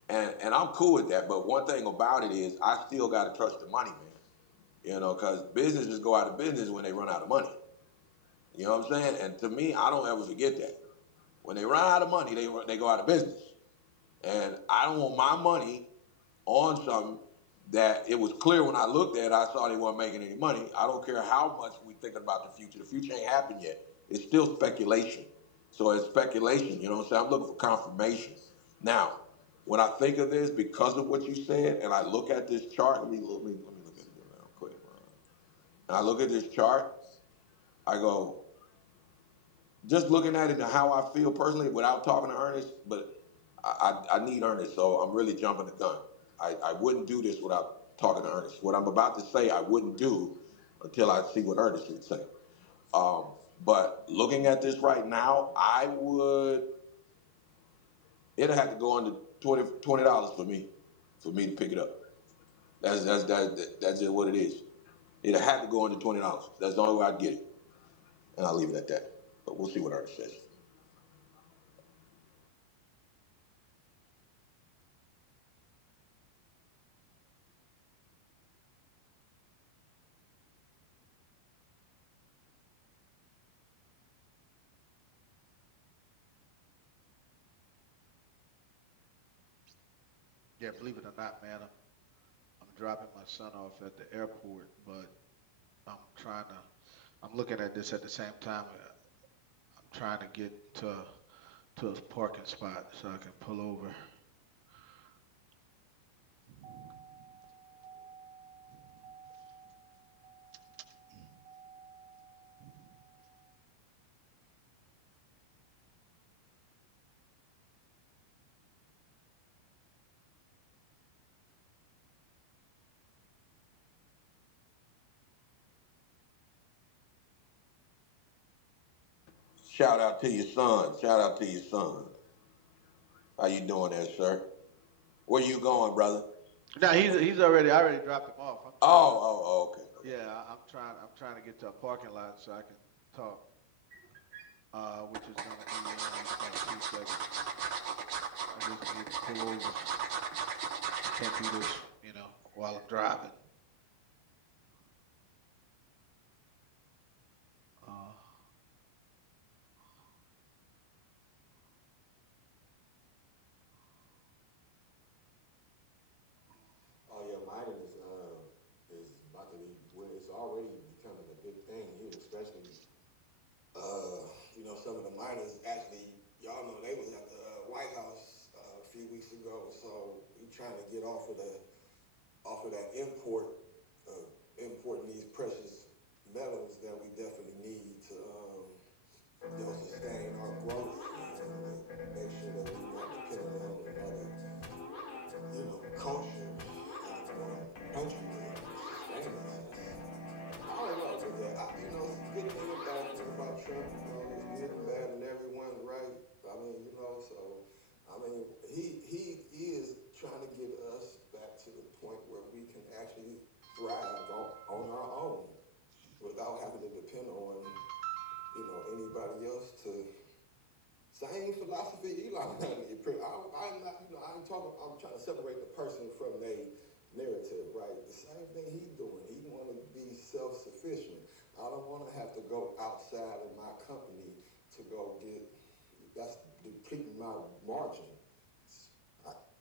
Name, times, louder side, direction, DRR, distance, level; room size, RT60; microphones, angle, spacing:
voice 1, 0.1-4.1 4.8-7.5 8.6-10.7 11.5-13.4 14.2-15.8 16.5-17.2 17.7-23.7 24.1-25.3 25.7-28.3 28.8-29.1 29.7-34.2 34.6-34.7 35.9-36.9 37.9-38.3 39.8-43.1 43.6-46.0 46.4-47.7 48.0-50.3 50.8-52.2 52.9-53.3 53.6-56.6 58.4-59.2 59.4-60.6 61.2-61.9 62.8-64.6 65.2-67.4 68.4-69.0 69.5-70.4 129.7-132.1 133.4-134.4 135.3-136.2 138.8-140.1, left 9 dB, 85° left, 9 dB, 3.5 m, -29 dB
voice 2, 90.6-91.7 92.8-95.1 95.9-98.9 99.9-100.5 100.7-104.1 104.7-105.1 106.6-113.5 136.7-138.6 138.9-139.0 140.0-142.6 143.1-143.4 144.7-147.5 148.5-150.0 151.0-153.3 157.9-158.1 213.6-214.5 217.6-219.1, right 10 dB, 85° right, 8 dB, 3.0 m, -36 dB
sound 1, 143.9-144.4 145.1-151.9 152.3-152.5 152.8-152.9, right 6 dB, 65° right, 2.5 m, -36 dB
voice 3, 167.1-168.5 168.9-172.7 173.7-182.0 182.4-183.5 184.0-184.3 184.6-185.9 186.2-189.2 189.5-194.8 195.5-200.0 200.6-213.4 213.7-215.6 216.2-217.8 218.5-220.3 221.1-238.2 238.7-238.9 239.2-239.4, right 1 dB, 20° left, -3 dB, 2.1 m, -44 dB
sound 2, 189.4-205.0, left 2 dB, 50° left, 2.8 m, -44 dB
17.0 x 14.0 x 2.5 m, 0.68 s
omnidirectional pair, 5.9 m